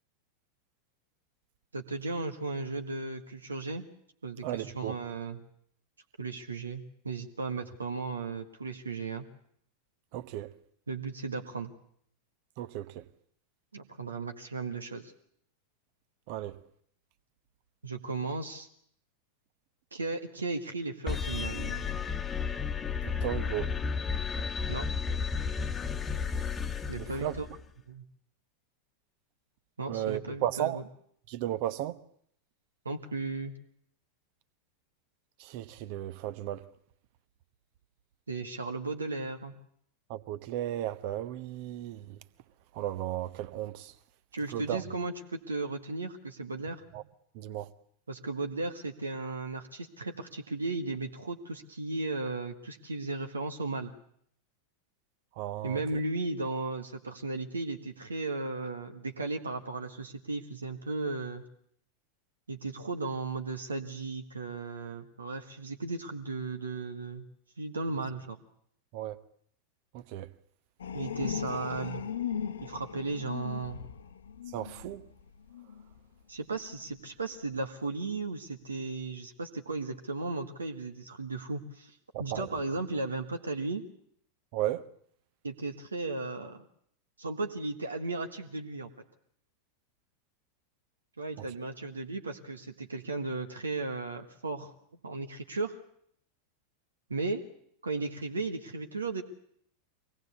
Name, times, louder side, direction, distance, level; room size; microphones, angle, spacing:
voice 1, 1.7-3.8 4.2-5.4 6.2-9.3 10.9-11.7 13.7-15.1 17.8-18.7 19.9-21.9 24.7-24.8 26.9-27.5 27.9-28.0 29.8-30.9 32.8-33.5 38.3-39.5 44.3-46.8 48.1-53.9 55.6-61.4 62.5-67.2 67.6-68.4 70.9-72.0 72.6-73.8 76.3-83.8 85.4-86.7 87.2-88.9 91.2-94.7 95.0-95.8 97.1-97.4 97.8-99.2, right 3 dB, 75° right, 1.5 m, -35 dB
voice 2, 4.4-4.9 10.1-10.5 12.6-12.9 16.3-16.5 23.0-23.7 27.2-27.3 29.9-30.8 31.3-32.0 35.5-36.6 40.1-42.0 42.8-43.9 44.5-44.8 47.4-47.7 55.4-55.8 68.9-69.1 70.1-70.3 74.5-75.0 82.3-82.5 84.5-84.8, right 13 dB, 45° right, 1.1 m, -34 dB
sound 1, 21.1-27.7, left 5 dB, 20° left, 1.3 m, -33 dB
sound 2, 70.8-76.0 76.6-76.9, left 8 dB, 70° left, 1.2 m, -38 dB
24.0 x 18.5 x 8.3 m
figure-of-eight pair, 90°, 0 cm